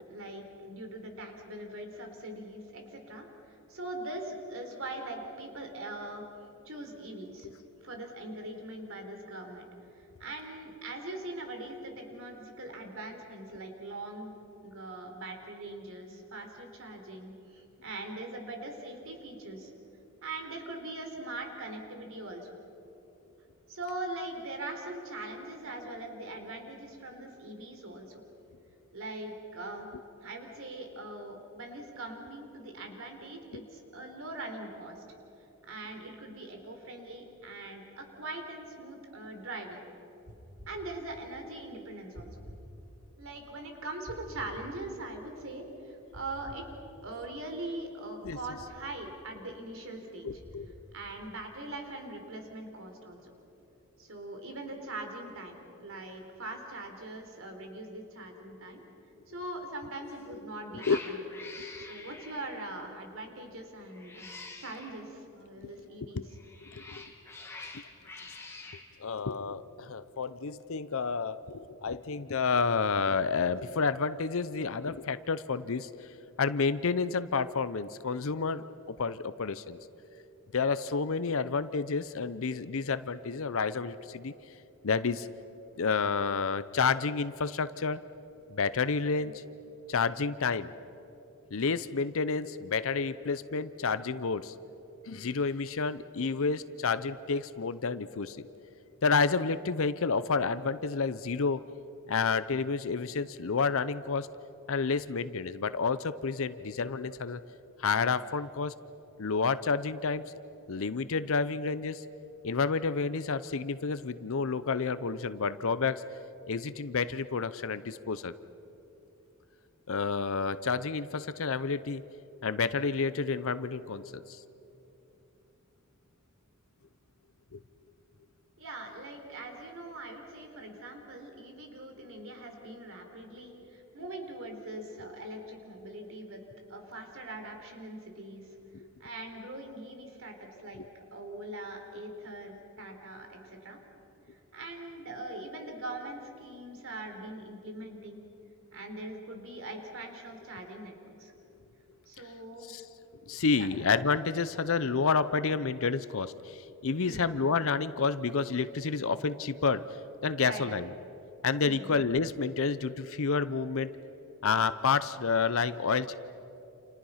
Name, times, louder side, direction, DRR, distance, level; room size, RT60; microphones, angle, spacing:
voice 1, 0.1-6.2 6.7-7.5 7.8-9.7 10.2-14.4 14.6-19.7 20.2-22.5 23.7-28.2 28.9-29.9 30.2-35.0 35.6-39.8 40.7-42.3 43.2-46.6 47.0-50.3 50.9-53.3 54.0-58.8 59.3-61.2 61.8-64.3 64.6-66.4 89.1-89.3 128.6-136.4 136.7-138.5 139.0-140.8 141.1-143.8 144.3-148.2 148.7-151.3 152.1-152.7 153.5-153.7 157.0-157.3 160.4-160.7 161.6-161.9, right 2 dB, 65° right, 4 dB, 3.9 m, -42 dB
sound 1, 40.2-40.7 42.1-42.6 44.0-44.5 46.1-46.7 48.2-48.7 50.2-50.8, equal, 85° right, 7.7 m, -48 dB
voice 2, 50.2-50.7 60.9-61.0 66.1-66.3 66.8-67.0 69.0-75.9 76.4-79.8 80.5-84.3 84.8-85.3 85.8-88.0 88.5-89.4 89.9-90.7 91.5-94.5 95.0-98.5 99.0-101.6 102.1-104.3 104.7-107.4 107.8-108.7 109.2-110.2 110.7-112.0 112.4-116.0 116.5-118.3 119.9-122.0 122.4-124.4 127.5-127.6 140.8-140.9 152.7-152.8 153.3-159.8 160.2-160.9 161.4-163.9 164.4-166.1, left 5 dB, 65° left, 14 dB, 0.7 m, -29 dB
Cat, 60.0-60.3 60.7-62.8 63.9-65.0 66.3-68.9, left 3 dB, 10° left, 2.3 m, -46 dB
29.5 x 28.5 x 5.7 m, 3.0 s
head